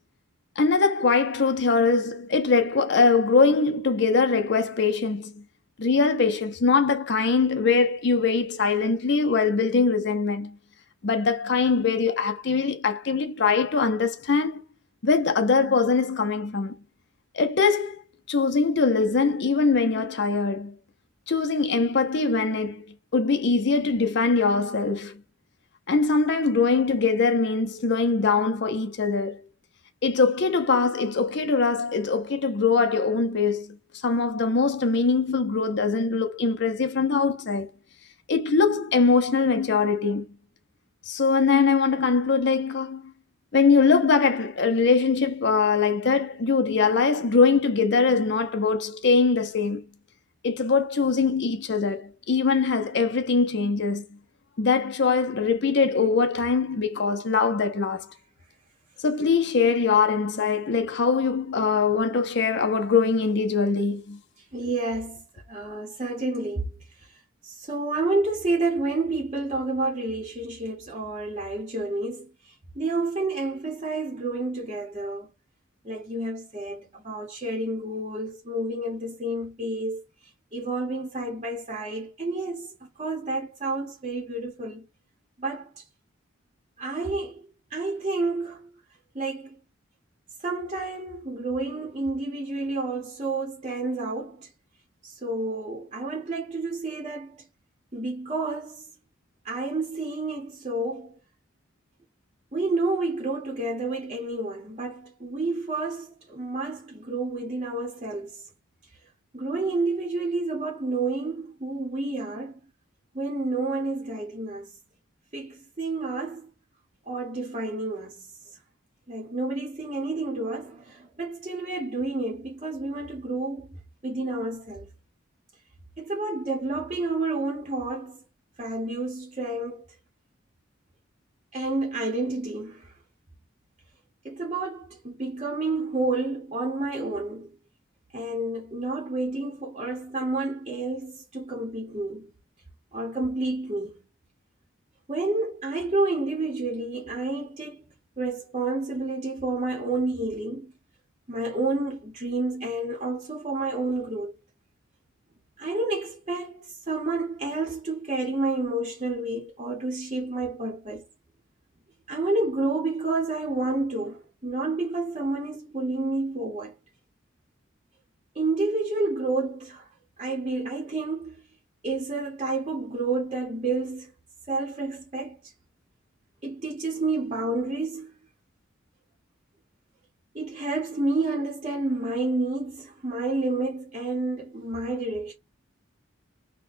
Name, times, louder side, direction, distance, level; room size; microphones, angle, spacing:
voice 1, 0.6-5.4 5.8-10.6 11.0-14.6 15.0-16.8 17.3-18.0 18.3-20.8 21.3-22.9 23.1-25.2 25.9-29.4 30.0-33.8 34.0-37.7 38.3-40.3 41.1-43.0 43.5-49.8 50.4-54.1 54.6-58.1 59.0-64.2, left 4 dB, 60° left, 0.5 m, -22 dB
voice 2, 64.5-75.3 75.8-80.0 80.5-82.7 83.0-84.9 85.4-85.8 86.8-88.7 89.1-89.6 90.4-94.5 95.0-97.5 97.9-98.9 99.4-101.1 102.5-108.4 109.3-112.6 113.1-114.8 115.3-116.5 117.1-118.3 119.1-123.8 124.0-124.9 126.0-128.2 128.6-129.8 131.5-132.9 134.2-137.5 138.1-142.3 142.9-144.0 145.1-150.7 151.3-154.3 155.6-161.0 162.1-166.7 168.3-169.9 170.2-171.4 171.8-174.1 174.5-175.4 176.4-178.1 180.3-185.3, right 2 dB, 30° right, 0.8 m, -30 dB
4.0 x 2.1 x 2.5 m
head